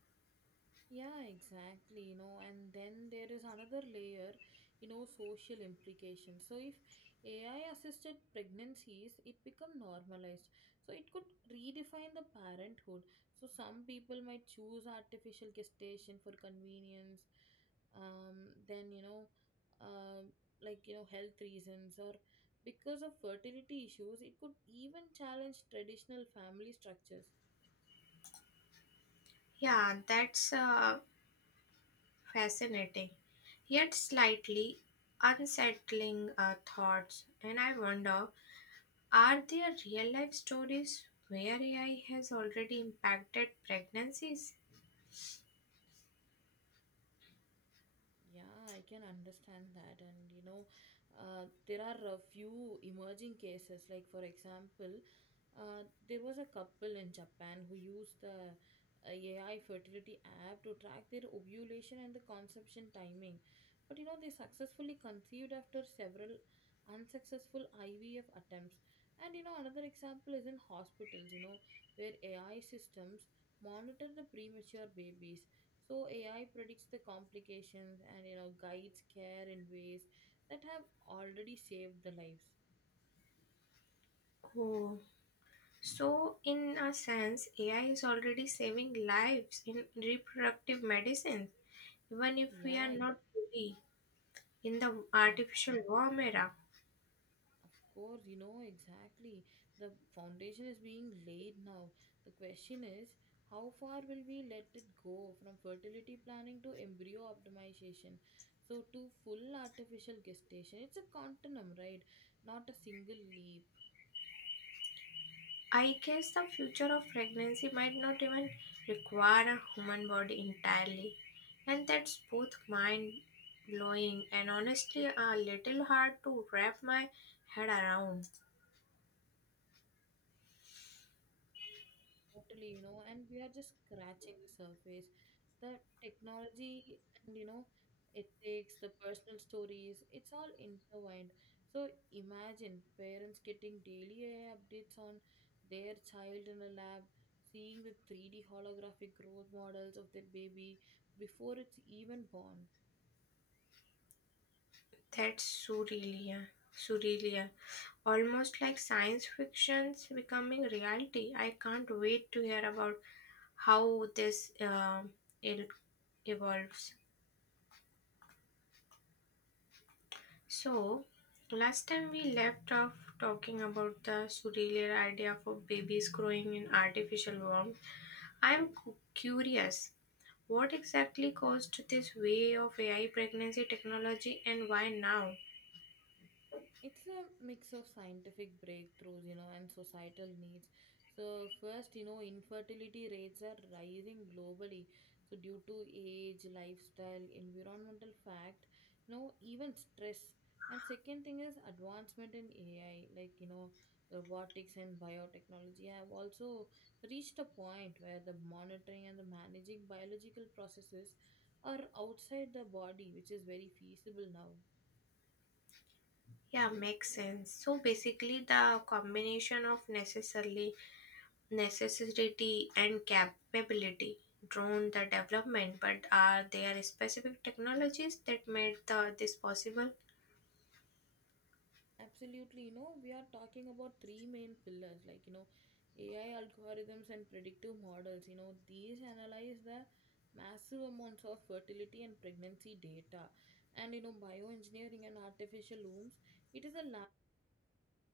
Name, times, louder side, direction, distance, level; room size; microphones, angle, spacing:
voice 1, 0.9-17.6 17.9-19.3 19.8-20.3 20.6-27.3 48.2-73.3 73.6-75.6 75.9-82.4 92.5-93.1 95.3-95.4 97.9-102.1 102.4-103.1 103.5-113.6 132.3-135.4 135.6-137.7 138.1-147.1 147.5-152.7 186.8-200.3 200.7-214.6 232.0-247.1, right 3 dB, 35° right, 0.7 m, -52 dB
voice 2, 29.6-31.0 32.3-33.1 33.5-34.8 35.2-38.8 39.1-41.0 41.3-44.5 45.1-45.4 84.5-85.0 85.8-93.8 94.6-96.5 114.1-128.3 130.7-131.0 131.5-131.8 155.1-165.1 165.4-165.7 166.3-166.9 170.1-171.1 171.5-179.9 180.5-185.9 186.5-186.7 200.6-200.9 216.5-224.1 224.5-230.0, left 4 dB, 60° left, 0.7 m, -36 dB
4.3 x 2.6 x 4.5 m
head